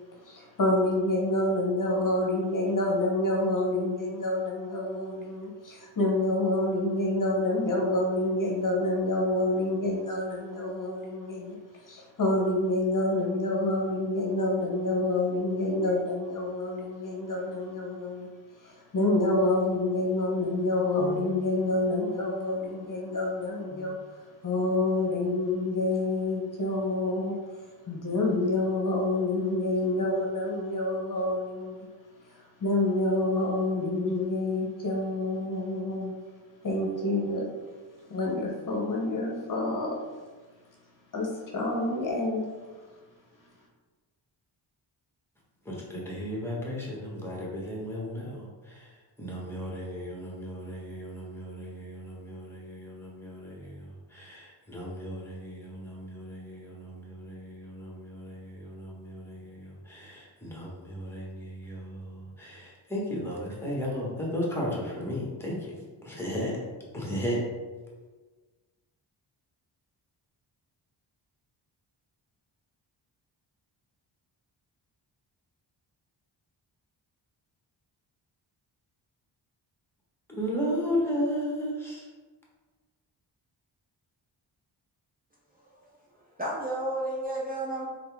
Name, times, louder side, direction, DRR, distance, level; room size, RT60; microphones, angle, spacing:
voice 1, 0.0-11.6 11.9-18.3 18.6-24.0 24.4-27.3 27.9-31.9 32.3-36.2 36.6-37.4 38.1-40.0 41.1-42.5, left 2 dB, 45° left, -1 dB, 0.9 m, -28 dB
voice 2, 45.6-65.7 66.0-66.6 66.9-67.4 80.3-82.1, equal, 5° left, -4 dB, 1.5 m, -35 dB
voice 3, 86.1-87.9, right 1 dB, 20° right, -5 dB, 0.8 m, -32 dB
4.2 x 3.6 x 3.5 m, 1.4 s
cardioid pair, 90°, 47 cm